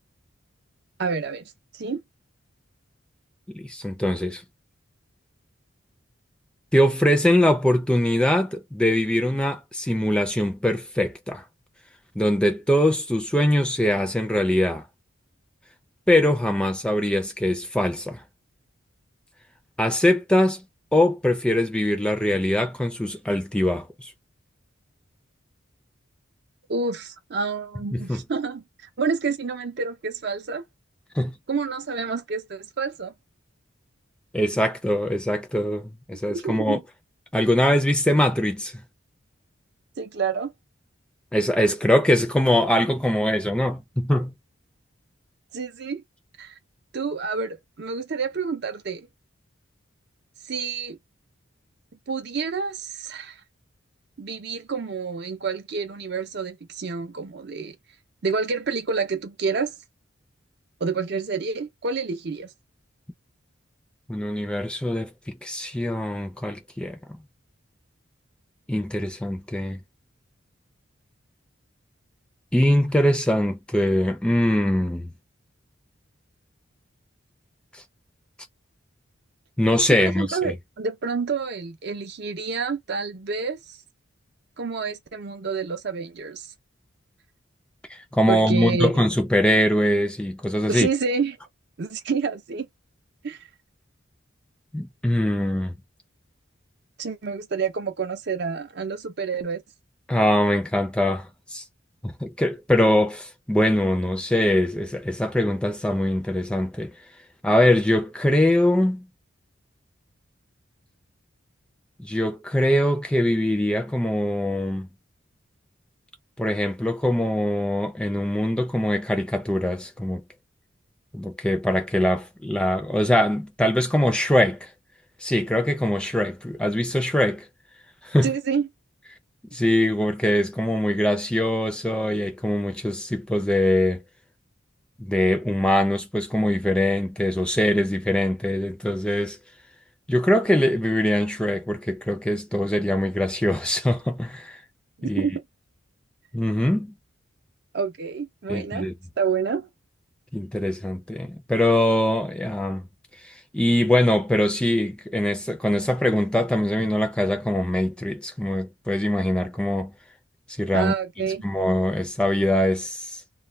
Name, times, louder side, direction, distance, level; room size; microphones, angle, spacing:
voice 1, 1.0-1.4 1.7-2.0 26.7-30.7 31.5-33.1 36.3-36.8 40.0-40.5 45.5-46.0 46.4-46.5 46.9-49.1 50.5-51.0 52.1-53.4 54.2-57.8 58.2-59.7 60.8-62.5 80.0-83.8 84.6-86.5 88.3-89.1 90.7-91.4 91.8-92.7 93.2-93.4 97.0-99.6 128.2-128.7 145.0-145.4 147.7-148.9 149.2-149.7 160.7-161.4, right 5 dB, 55° right, 0.5 m, -28 dB
voice 2, 3.5-4.4 6.7-11.4 12.2-14.8 16.1-18.2 19.8-20.6 20.9-24.1 27.9-28.2 31.1-31.4 34.3-36.8 37.3-38.8 41.3-44.3 64.1-67.2 68.7-69.8 72.5-75.1 79.6-80.5 87.9-90.9 94.7-95.7 100.1-101.6 102.0-106.9 107.4-109.1 112.0-114.9 116.4-120.2 121.1-124.7 125.2-127.5 128.0-128.3 129.5-134.0 135.0-139.4 140.1-144.6 145.0-145.3 146.3-146.9 148.5-148.9 150.3-152.8 153.3-159.9 160.6-160.9 161.4-163.2, left 1 dB, 5° left, 0.4 m, -22 dB
2.3 x 2.2 x 3.1 m
head